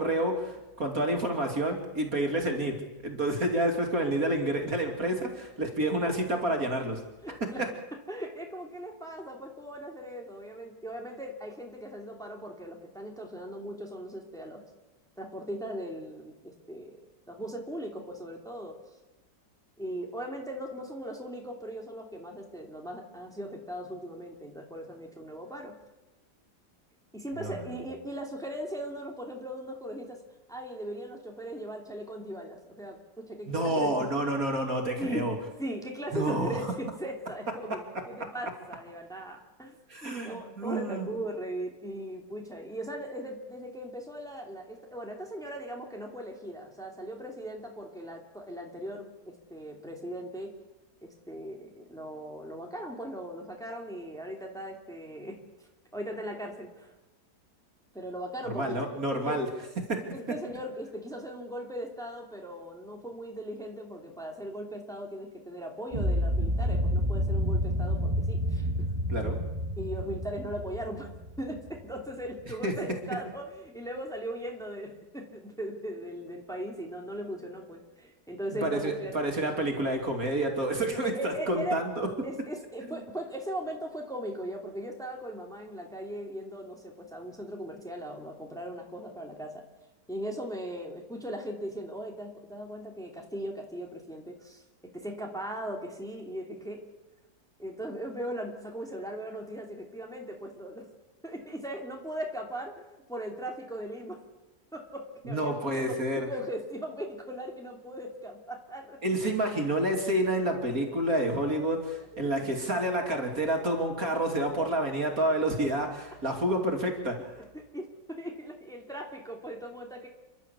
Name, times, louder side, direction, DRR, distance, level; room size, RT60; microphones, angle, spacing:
voice 1, 0.0-2.8 3.0-7.0 7.4-7.5 27.4-27.5 33.5-35.4 36.1-36.6 39.9-41.1 58.4-59.5 59.9-60.0 69.1-69.4 72.6-72.7 78.6-82.1 82.9-83.0 105.2-106.3 109.0-117.4, right 1 dB, 50° right, 2 dB, 3.3 m, -29 dB
voice 2, 7.2-7.6 8.1-14.6 15.2-16.9 17.3-18.7 19.8-25.7 27.1-30.2 30.5-34.1 35.0-35.3 35.6-39.8 40.0-50.5 51.0-55.4 55.9-56.9 57.9-58.8 59.1-59.4 60.1-68.9 69.8-79.2 81.0-81.8 82.2-89.6 90.1-94.6 94.9-96.8 97.6-100.8 101.2-104.2 104.7-109.0 109.3-109.4 117.5-120.1, equal, ahead, 1 dB, 2.7 m, -39 dB
sound 1, 65.9-72.0, equal, 20° right, 1.7 m, -29 dB
29.5 x 12.0 x 8.2 m, 1.1 s
omnidirectional pair, 1.9 m